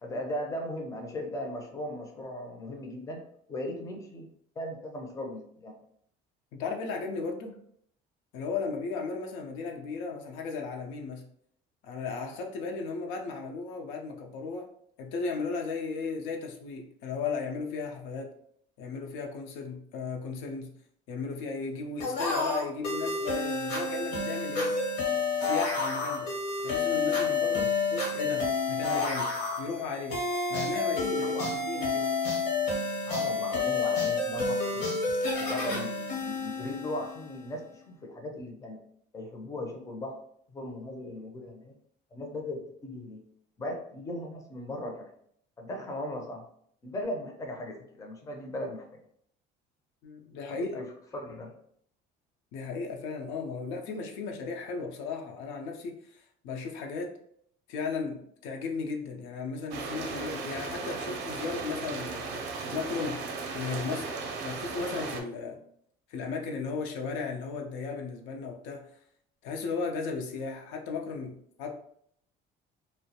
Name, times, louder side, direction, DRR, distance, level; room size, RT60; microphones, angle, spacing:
voice 1, 0.0-3.2 3.5-4.3 4.6-5.7 27.4-27.7 31.2-31.6 33.1-34.9 35.4-38.8 39.1-40.2 40.5-41.7 42.1-43.2 43.6-45.1 45.6-46.4 46.8-49.0 50.7-50.9 51.1-51.5, left 1 dB, 15° left, 2 dB, 0.4 m, -37 dB
voice 2, 6.5-7.6 8.3-11.3 11.8-14.7 15.0-18.3 18.8-20.7 21.1-24.7 25.4-26.3 26.6-27.6 27.9-30.2 30.5-32.1 50.0-50.8 52.5-57.1 57.7-63.2 63.5-64.1 64.4-65.6 66.1-68.9 69.4-71.8, left 4 dB, 85° left, 2 dB, 0.5 m, -35 dB
sound 1, 22.0-37.5, left 3 dB, 70° left, 1.0 m, -30 dB
sound 2, 59.7-65.2, right 4 dB, 60° right, 0.5 m, -36 dB
2.2 x 2.0 x 2.7 m, 0.66 s
cardioid pair, 135°, 19 cm